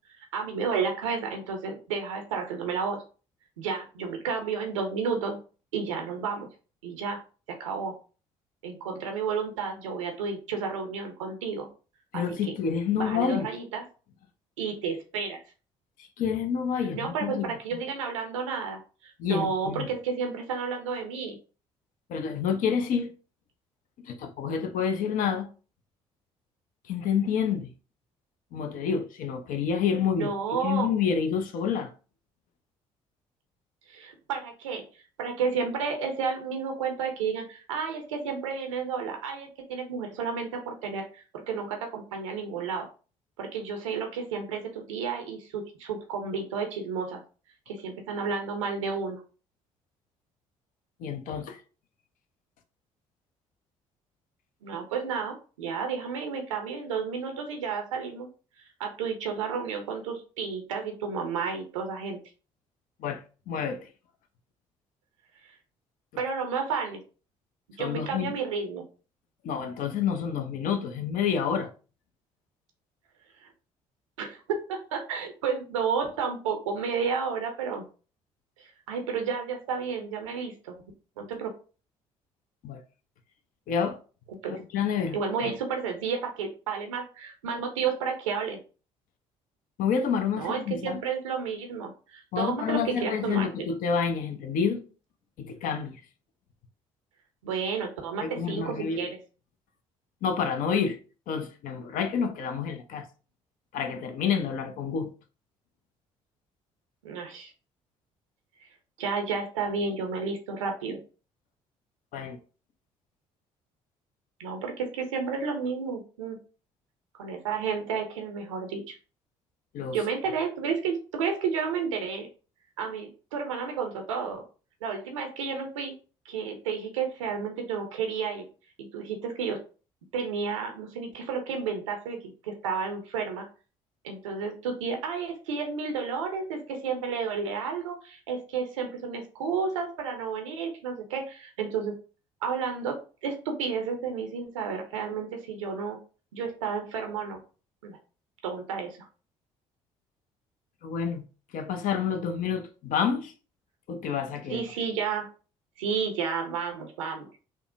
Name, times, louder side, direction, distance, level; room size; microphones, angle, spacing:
voice 1, 0.2-3.0 3.6-5.4 5.7-6.5 6.8-7.2 7.5-8.0 8.6-11.7 12.1-12.2 13.0-13.8 14.6-15.4 16.9-21.4 30.1-30.9 33.9-34.8 35.2-42.9 43.4-47.2 47.7-49.2 54.6-58.3 58.6-62.2 66.2-67.0 67.8-68.9 74.2-77.8 78.6-80.8 81.2-81.5 84.4-84.6 85.1-88.6 90.3-93.5 97.4-99.2 107.0-107.5 109.0-111.0 114.4-116.4 117.2-119.0 119.9-122.3 122.8-124.4 124.8-125.9 126.3-128.4 128.8-129.6 130.1-133.5 134.0-141.9 142.4-146.0 146.3-147.4 147.8-148.0 148.4-149.0 154.5-155.3 155.8-157.3, right 5 dB, 90° right, 0.5 m, -31 dB
voice 2, 12.1-13.5 16.0-17.5 19.2-19.9 22.1-23.1 24.1-25.5 26.9-27.7 28.5-31.9 51.0-51.6 63.0-63.2 63.5-63.9 67.8-68.3 69.4-71.7 82.6-82.8 83.7-84.0 84.7-85.5 89.8-91.0 92.3-94.8 95.4-96.0 98.2-99.1 100.2-101.0 101.3-103.0 103.7-105.1 112.1-112.4 119.7-120.0 150.8-151.2 151.5-153.3 153.9-154.6, left 7 dB, 60° left, 0.5 m, -28 dB
3.6 x 2.0 x 2.4 m
hypercardioid pair, 50°, 16 cm